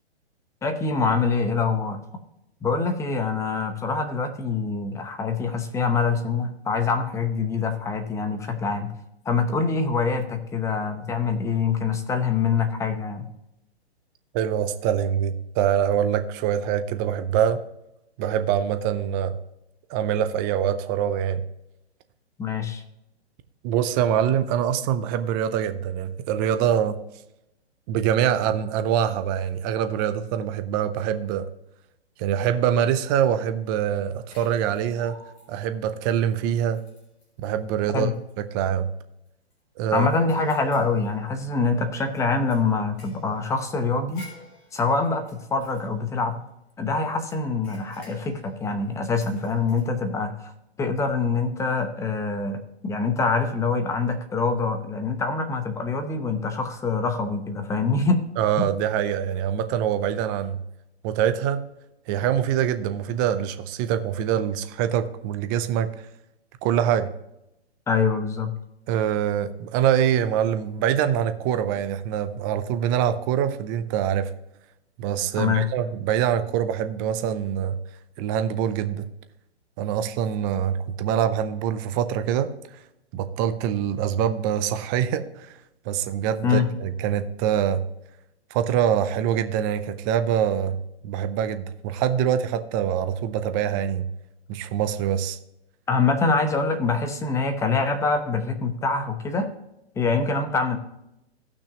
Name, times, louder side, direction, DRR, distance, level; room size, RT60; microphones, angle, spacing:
voice 1, 0.6-2.0 2.6-8.9 9.2-13.3 22.4-22.8 37.9-38.1 39.9-44.3 44.7-46.4 46.8-50.5 50.8-58.3 58.6-58.7 67.9-68.5 75.4-75.7 86.4-86.7 95.9-99.5 100.0-100.8, left 4 dB, 10° left, 7 dB, 0.8 m, -25 dB
voice 2, 14.3-17.6 18.2-19.4 19.9-21.4 23.6-27.0 27.9-31.5 32.2-35.2 35.5-36.8 37.4-38.1 38.4-38.9 39.8-40.1 58.4-60.6 61.0-61.6 62.1-66.1 66.6-67.1 68.9-74.3 75.0-77.8 78.2-79.0 79.8-82.8 83.1-85.6 85.8-87.8 88.5-90.8 91.0-94.1 94.5-95.4, right 9 dB, 20° right, 10 dB, 0.5 m, -24 dB
sound 1, 34.3-35.8 36.3-36.4 36.7-37.6 38.1-38.3 38.7-38.8 39.3-41.7 42.1-46.6 47.1-49.8, left 1 dB, 25° left, 3.8 m, -52 dB
16.5 x 6.1 x 2.9 m, 0.86 s
hypercardioid pair, 135°, 33 cm